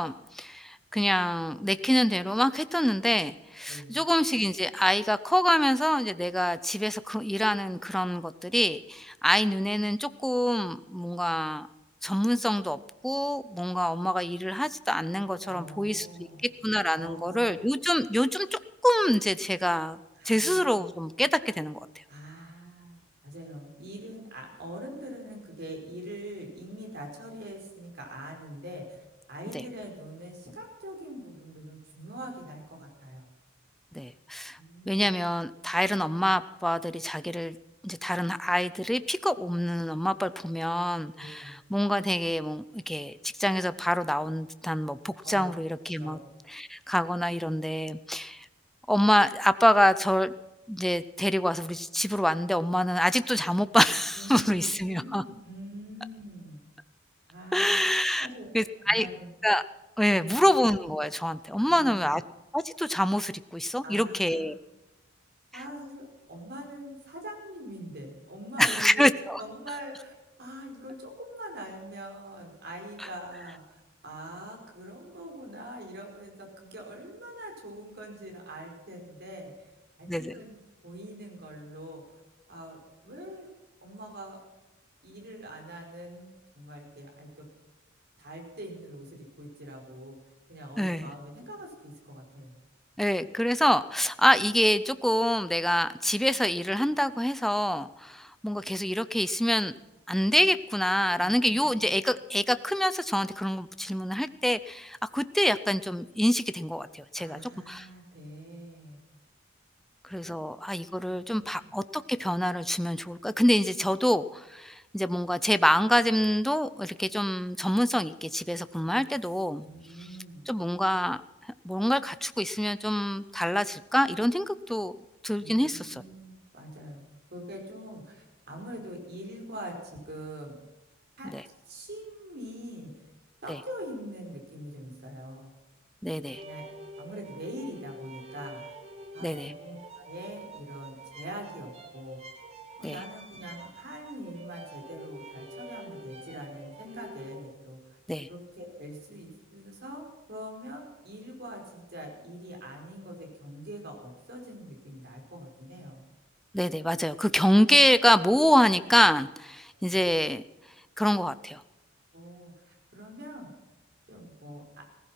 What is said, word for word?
그냥 내키는 대로 막 했었는데 음. 조금씩 인제 아이가 커가면서 이제 내가 집에서 그 일하는 그런 것들이 아이 눈에는 쪼끔 뭔가 전문성도 없고 뭔가 '엄마가 일을 하지도 않는 것처럼 보일 수도 어. 있겠구나.'라는 거를 요즘 요즘 쪼끔 인제 제가 제 스스로 좀 깨닫게 되는 것 같아요. 아 맞아요. 일은 아 어른들은 그게 일을 이미 다 처리했으니까 아는데 네. 아이들의 눈에 시각적인 부분도 좀 중요하긴 할 것 같아요. 네. 음. 왜냐면 다른 엄마 아빠들이 자기를 인제 다른 아이들이 픽업 없는 엄마 아빠를 보면 네. 뭔가 되게 뭐 이렇게 직장에서 바로 나온 듯한 뭐 복장으로 어 이렇게 막 그쵸. 가거나 이런데 엄마 아빠가 절 인제 데리고 와서 우리 지 집으로 왔는데 엄마는 아직도 잠옷바람으로 있으면 음 음. 아 사실 그래서 그런 아이가 예 물어보는 거예요 저한테. "엄마는 왜 아 음. 아직도 잠옷을 입고 있어?" 이렇게. 아. 아 그 엄마는 사장님인데 그렇죠. 엄마는 정말 아 이걸 쪼금만 알면 아이가 '아 그런 거구나.' 이러면서 그게 얼마나 좋은 건지를 알 텐데 네네. 아직은 보이는 걸로 '아 왜 엄마가 일을 안 하는 정말 이렇게 아직도 달 때 입는 옷을 입고 있지.'라고 그냥 어린 예. 마음에 생각할 수도 있을 것 같아요. 예. 그래서 아 이게 쪼끔 내가 집에서 일을 한다고 해서 뭔가 '계속 이렇게 있으면 안 되겠구나.'라는 게 요 인제 애가 애가 크면서 저한테 그런 거 질문을 할 때 아 그때 약간 좀 인식이 된 것 같아요 제가 쪼끔. 아 네. 그래서 '아 이거를 좀 바 어떻게 변화를 주면 좋을까?' 근데 인제 저도 인제 뭔가 제 마음가짐도 이렇게 좀 전문성 있게 집에서 근무할 때도 음. 좀 뭔가 '뭔가를 갖추고 있으면 좀 달라질까?' 이런 생각도 들긴 했었어요. 음 맞아요. 그게 좀 아무래도 일과 지금 한 네. 쉼이 네. 섞여 있는 느낌이 좀 있어요. 네네. 그냥 아무래도 내일이다 보니까 아 네네. 누군가의 이런 제약이 없고 '어 네. 나는 그냥 할 일만 제대로 잘 처리하면 되지.'라는 생각에 또 네. 그렇게 될 수 있으서 그러면 일과 진짜 일이 아닌 것의 경계가 없어지는 느낌이 날 것 같긴 해요. 네네. 맞아요. 그 경계가 모호하니까 인제 그런 것 같아요. 어 그러면 좀 뭐 아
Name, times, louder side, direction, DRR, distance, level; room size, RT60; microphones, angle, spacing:
voice 1, 0.0-11.7 12.0-12.8 13.0-16.1 16.6-20.0 20.3-21.8 33.9-34.6 34.9-37.6 37.8-43.1 43.4-46.2 46.5-48.4 48.9-50.3 50.7-55.2 57.5-58.3 58.5-59.1 59.4-59.6 60.0-62.2 62.5-64.5 68.6-69.4 80.1-80.3 90.8-91.1 93.0-99.7 100.1-107.4 107.7-107.9 110.1-119.7 120.5-121.2 121.6-124.9 125.2-125.9 131.3-131.4 136.0-136.4 139.2-139.5 142.8-143.0 148.1-148.3 156.5-160.4 161.0-161.6, equal, ahead, 13 dB, 0.5 m, -26 dB
voice 2, 3.7-4.0 15.4-16.5 16.9-17.7 20.2-20.9 22.1-33.3 34.6-35.1 41.2-41.6 45.2-45.5 46.0-46.2 54.1-56.6 57.3-57.8 58.2-58.5 58.8-59.4 60.1-60.4 61.6-62.1 63.8-64.5 65.5-70.1 70.4-79.7 80.0-82.2 82.5-83.5 83.8-84.4 85.0-87.5 88.2-90.2 90.5-92.6 101.2-101.9 107.2-109.0 110.2-110.4 111.0-111.7 119.6-120.5 125.4-130.6 131.2-131.3 131.7-132.9 133.4-135.5 136.4-136.7 137.0-138.6 139.1-142.2 142.8-148.0 148.3-156.0 159.7-160.1 162.1-163.5 164.1-164.8, equal, 55° right, 2 dB, 5.0 m, -43 dB
sound 1, 136.3-147.5, right 2 dB, 35° right, 1.8 m, -46 dB
16.5 x 15.0 x 5.8 m, 1.0 s
head